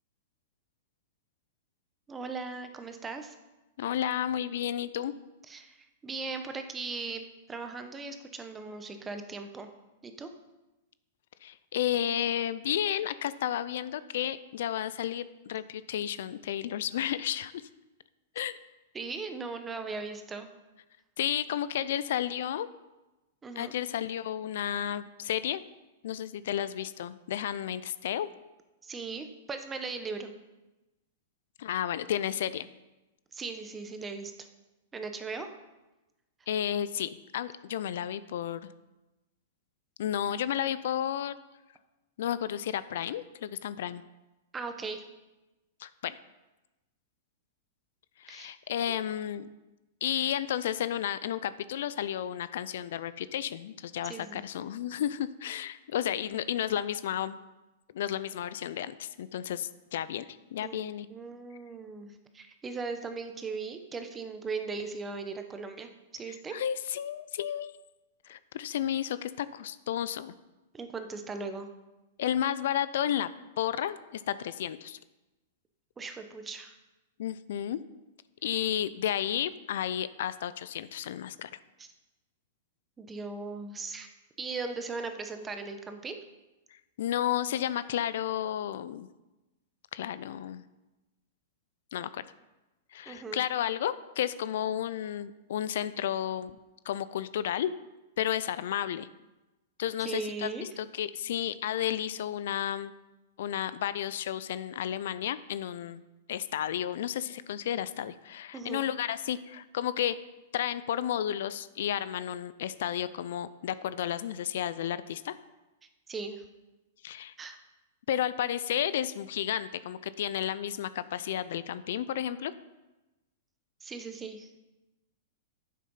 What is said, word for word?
Hola, ¿cómo estás? Hola, muy bien. ¿Y tú? Bien, por aquí trabajando y escuchando música al tiempo. ¿Y tú? Eh, bien, acá estaba viendo que ya va a salir Reputation, Taylor's version. Sí, no, no había visto. Sí, como que ayer salió, Ujú. ayer salió una serie, no sé si te la has visto, The Handmaid's Tale. Sí, pues me leí el libro. Ah, bueno, tiene serie. Sí, sí, sí, sí, lo he visto. ¿En H B O? Eh, sí, ah, yo me la vi por... No, yo me la vi por... No me acuerdo si era Prime, creo que está en Prime. Ah, ok. Bueno, em, y entonces en una, en un capítulo salió una canción de Reputation, entonces ya va a Sí, sí, sacar sí. su, o sea, y no, y no es la misma, no es la misma versión de antes, entonces ya viene, ya viene. Mm. Y sabes también que vi que al fin Green Day se iba a venir a Colombia. ¿Sí viste? Ay, sí, sí, pero se me hizo que está costoso. ¿En cuánto está luego? El más barato en la porra está trescientos. Uy, fue pucha. Ujú. Y de ahí hay hasta ochocientos el más caro. Dios. ¿Y dónde se van a presentar? ¿En el Campín? No se llama Claro, Claro, no me acuerdo. Ujú. Claro algo, que es como un, un centro como cultural, pero es armable. Entonces no sé si tú has ¿Qué? visto que sí, Adele hizo una, una, varios shows en Alemania, en un estadio, no sé si se considera estadio, en un Ujú. lugar así, como que traen por módulos y arman un estadio como de acuerdo a las necesidades del artista. Sí. Pero al parecer es un gigante, como que tiene la misma capacidad del Campín, por ejemplo. Sí, sí, sí.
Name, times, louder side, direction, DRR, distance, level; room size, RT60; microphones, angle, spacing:
voice 1, 2.1-3.4 5.5-5.8 6.0-7.2 7.5-9.7 10.0-10.3 18.9-20.5 23.4-23.8 28.8-30.3 33.3-34.3 34.9-35.5 44.5-45.0 48.3-48.5 54.0-54.4 60.6-60.8 61.1-66.6 70.7-71.7 76.0-76.7 81.8-81.9 83.0-84.1 84.4-86.2 93.1-93.4 100.0-100.7 108.5-108.9 116.1-116.4 117.4-117.6 123.8-124.5, right 4 dB, 15° right, 7 dB, 1.0 m, -38 dB
voice 2, 3.8-5.1 11.4-17.7 18.4-18.5 21.2-22.7 23.6-25.6 26.0-28.3 31.6-32.7 36.5-38.7 40.0-41.4 42.2-44.0 45.8-46.2 48.2-49.5 50.0-57.4 57.9-60.3 60.5-61.1 66.5-67.7 68.2-70.3 72.2-73.3 73.6-75.0 77.2-77.8 78.4-81.5 87.0-89.1 89.9-90.6 91.9-92.2 92.9-96.6 96.9-97.7 98.2-99.1 99.8-100.5 100.8-102.9 103.4-106.0 106.3-110.2 110.5-115.4 117.0-117.3 118.1-122.5, left 10 dB, 70° left, 15 dB, 0.4 m, -32 dB
9.4 x 7.5 x 5.6 m, 1.1 s
hypercardioid pair, 135°, 0 cm